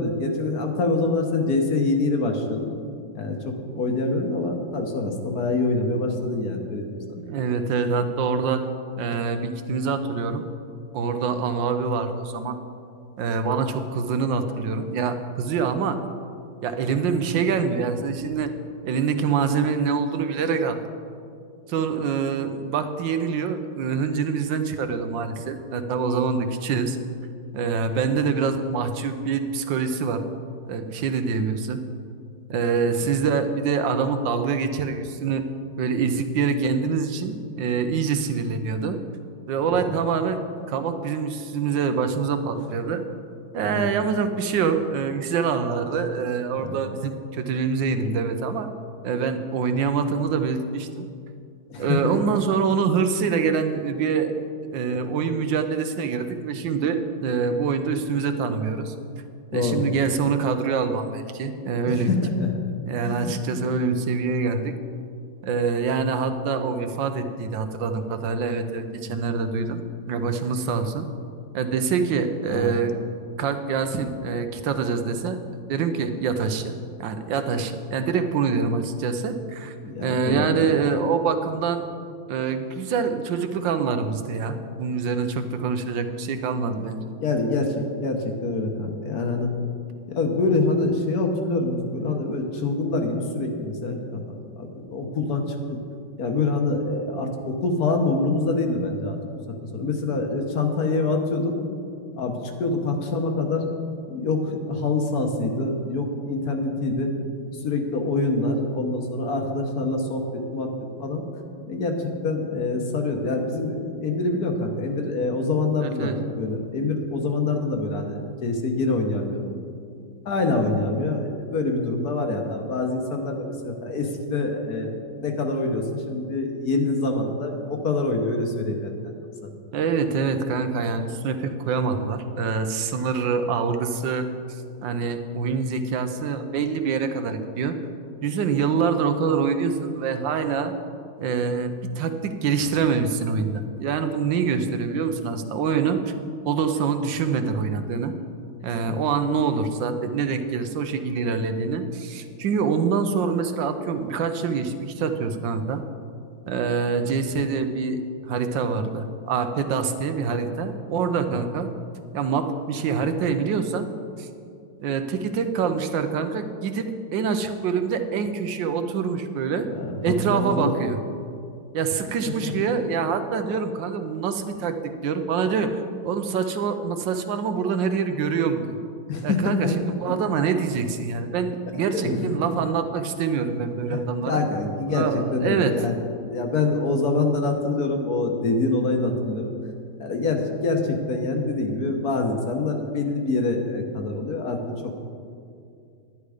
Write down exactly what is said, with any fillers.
Gerçekten ama tabii o zamanlar sen C S yeni yeni başlıyordun. Yani çok oynayamıyordun ama tabii sonrasında bayağı iyi oynamaya başladın yani. Öyle diyeyim sana. Evet, evet, hatta orada e, bir gittiğimizi hatırlıyorum. Orada Anıl abi vardı o zaman. E, bana çok kızdığını da hatırlıyorum. Ya kızıyor ama ya elimden bir şey gelmiyor. Yani sen şimdi elindeki malzemenin ne olduğunu bilerek al. Sonra e, baktı yeniliyor. E, hıncını bizden çıkarıyordu maalesef. Ben tabii o zaman da küçüğüz. E, bende de biraz mahcubiyet psikolojisi var. E, bir şey de diyemiyorsun. E, siz de bir de adamın dalga geçerek üstünü böyle ezikleyerek yendiğiniz için e, iyice sinirleniyordu. Ve olay tamamen kabak bizim üstümüze başımıza patlıyordu. E, yapacak bir şey yok. E, güzel anlardı. E, orada bizim kötülüğümüze yenildi, evet, ama e, ben oynayamadığımı da belirtmiştim. Ee, ondan sonra onun hırsıyla gelen bir e, oyun mücadelesine girdik ve şimdi e, bu oyunda üstümüze tanımıyoruz. Ve şimdi Doğru. gelse onu kadroya almam belki. E, öyle bir tip. Yani açıkçası öyle bir seviyeye geldik. E, yani hatta o vefat ettiydi hatırladığım kadarıyla. Evet, evet, geçenlerde duydum. Ya başımız sağ olsun. E, dese ki e, kalk Yasin e, kit atacağız dese, derim ki yat aşağı. Yani yat aşağı. Yani direkt bunu derim açıkçası. Ee, Yani yani doğru. e, o bakımdan e, güzel çocukluk anılarımızdı ya. Bunun üzerine çok da konuşacak bir şey kalmadı bence. Yani gerçek, gerçekten öyle kanka. Yani hani, ya böyle hani şey hatırlıyorum. Böyle hani böyle çılgınlar gibi sürekli mesela abi, okuldan çıktık. Yani böyle hani e, artık okul falan da umurumuzda değildi bence artık bu saatten sonra. Mesela e, çantayı eve atıyorduk. Abi çıkıyorduk akşama kadar, yok halı sahasıydı, yok internetiydi. Sürekli oyunlar, ondan sonra arkadaşlarla sohbet, muhabbet falan. E, gerçekten e, sarıyordu. Yani bizim Emir'i biliyor kanka. Emir e, o Evet, zamanlarda da evet. böyle. Emir o zamanlarda da böyle hani C S geri oynayamıyordu. Hala oynayamıyor. Böyle bir durumda var yani. Bazı insanlar da mesela eskide e, ne kadar oynuyorsun, şimdi yeni zamanında o kadar oynuyor, öyle söyleyeyim yani. Yani sana. Evet, evet kanka, yani üstüne pek koyamadılar. Ee, sınır algısı, hani oyun zekası belli bir yere kadar gidiyor. Düşünsene, yıllardır o kadar oynuyorsun ve hala e, bir taktik geliştirememişsin oyunda. Yani bu neyi gösteriyor biliyor musun aslında? Oyunu o dostluğunu düşünmeden oynadığını. e, o an ne olursa, ne denk gelirse o şekilde ilerlediğini. Çünkü ondan sonra mesela atıyorum birkaç yıl geçti, bir kit atıyoruz kanka. Ee, C S'de bir harita vardı. A P Das diye bir harita. Orada kanka, ya map bir şey, haritayı biliyorsan e, teke tek kalmışlar kanka. Gidip en açık bölümde en köşeye oturmuş böyle Ha, etrafa hatırladım. bakıyor. Ya sıkışmış güya, ya hatta diyorum kanka bu nasıl bir taktik diyorum. Bana diyor oğlum saçma, saçmalama, buradan her yeri görüyorum diyor. Ya kanka şimdi bu adama ne diyeceksin yani? Ben gerçekten laf anlatmak istemiyorum ben böyle adamlara. Kanka Ha, gerçekten öyle evet. yani. Ya ben o zamandan hatırlıyorum, o dediğin olayı da hatırlıyorum. Yani ger- gerçekten yani dediğin gibi bazı insanlar belli bir yere e, kadar oluyor. Artık çok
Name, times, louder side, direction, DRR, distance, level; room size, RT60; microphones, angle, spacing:
voice 1, 0.0-2.7 3.1-6.9 39.7-39.8 43.6-43.9 46.6-46.8 51.7-52.1 59.5-59.9 61.9-62.5 63.0-63.3 69.1-69.2 72.5-72.8 77.5-77.6 79.8-80.6 87.2-89.5 90.1-95.6 96.2-99.2 99.6-101.5 102.1-103.6 104.1-107.1 107.6-110.2 110.5-110.7 111.0-111.2 111.7-112.0 112.2-119.4 120.2-124.9 125.2-128.9 129.4-129.5 148.9-149.0 169.7-170.9 172.4-172.5 179.1-179.7 181.9-182.4 183.9-189.5 190.0-194.6 194.8-195.0, left 3 dB, 60° left, 3 dB, 1.5 m, -25 dB
voice 2, 7.2-8.7 9.0-10.4 10.9-12.6 13.2-16.0 16.6-18.5 18.8-20.8 21.7-27.0 27.5-30.2 30.7-31.8 32.5-35.5 35.8-39.0 39.5-40.4 40.7-43.0 43.5-48.7 49.0-51.1 51.8-54.3 54.7-58.9 59.5-62.1 62.9-64.7 65.4-69.8 70.1-71.1 71.5-72.9 73.4-76.7 77.0-79.7 80.0-81.8 82.3-87.0 115.8-116.2 129.7-134.3 134.8-137.7 138.2-140.7 141.2-146.1 146.4-148.1 148.6-155.8 156.5-158.0 158.2-161.7 162.1-163.9 164.2-164.3 164.8-169.7 170.0-171.0 171.7-178.8 179.2-184.4 184.9-185.8, right 5 dB, 90° right, 8 dB, 1.5 m, -25 dB
10.5 x 10.5 x 4.9 m, 2.4 s
omnidirectional pair, 1.9 m